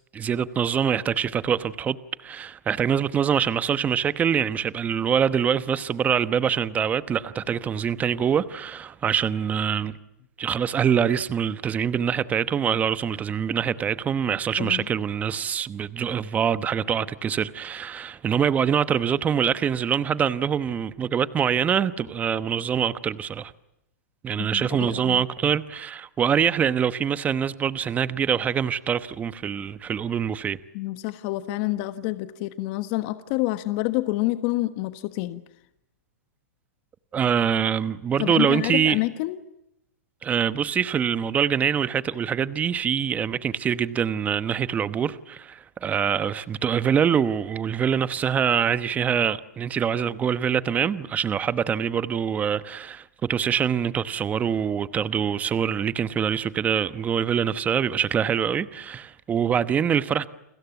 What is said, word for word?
زيادة تنظم، محتاج شيفات واقفة بتحط، هيحتاج ناس بتنظم عشان ما يحصلش مشاكل. يعني مش هيبقى الولد اللي واقف بس بره على الباب عشان الدعوات، لا هتحتاج تنظيم تاني جوه عشان آه، خلاص اهل العريس ملتزمين بالناحية بتاعتهم واهل العروس ملتزمين بالناحية بتاعتهم، ما يحصلش مم. مشاكل والناس بتزق في بعض، حاجة تقع تتكسر. ان هم يبقوا قاعدين على ترابيزاتهم والاكل ينزل لهم لحد عندهم وجبات معينة، تبقى منظمة اكتر بصراحة. يعني انا شايفها هي منظمة اكتر واريح، لان لو في مثلا ناس برضو سنها كبيرة او حاجة مش هتعرف تقوم في ال في الاوبن بوفيه. مم، صح، هو فعلا ده افضل بكتير، منظم اكتر وعشان برضو كلهم يكونوا مبسوطين. آه طب برضو انت لو عارف انتي. اماكن؟ آه بصي، في الموضوع الجناين والحاجات والحاجات دي في اماكن كتير جدا ناحية العبور. آه بتبقى فيلل، و- والفيلا نفسها عادي فيها ان انتي لو عايزة جوه الفيلا تمام، عشان لو حابة تعملي برضو آه فوتو سيشن، انتوا هتصوروا وتاخدوا صور ليك انتي والعريس وكده جوه الفيلا نفسها، بيبقى شكلها حلو قوي. وبعدين الفرح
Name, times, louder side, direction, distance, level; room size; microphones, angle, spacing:
voice 1, 0.1-2.0 2.2-9.9 10.4-23.5 24.2-30.6 37.1-39.0 40.2-60.3, right 8 dB, 20° right, 1.0 m, -24 dB
voice 2, 24.4-25.2 30.7-35.4 38.2-39.4, left 18 dB, 45° left, 1.3 m, -28 dB
30.0 x 21.5 x 9.4 m
hypercardioid pair, 135°, 8 cm